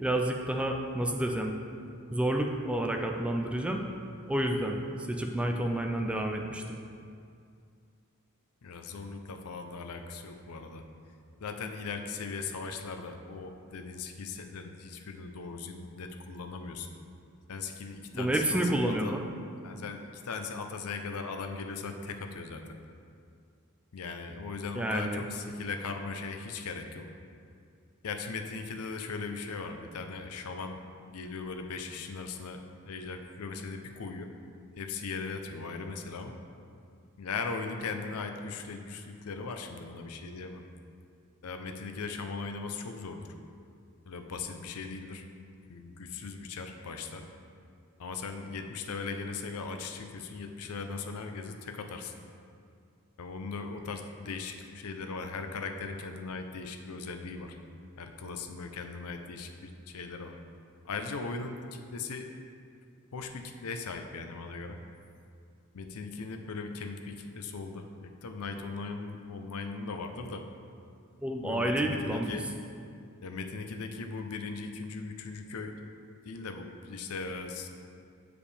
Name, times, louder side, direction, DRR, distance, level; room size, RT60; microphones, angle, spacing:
voice 1, 0.0-1.5 2.1-3.8 4.3-6.8 18.1-19.2 24.8-25.2 71.2-72.4, right 1 dB, 5° right, 2 dB, 0.4 m, -29 dB
voice 2, 8.6-10.8 11.4-16.9 17.5-19.2 19.6-22.6 23.9-27.0 28.0-30.7 31.0-34.3 34.8-36.3 37.2-40.6 41.4-43.3 44.1-45.2 45.7-47.2 48.0-52.1 53.2-57.6 58.0-60.4 60.8-62.3 63.1-64.8 65.7-70.4 71.4-72.5 73.2-75.8 76.3-77.7, left 4 dB, 80° left, 6 dB, 0.6 m, -39 dB
8.7 x 5.0 x 3.3 m, 2.4 s
head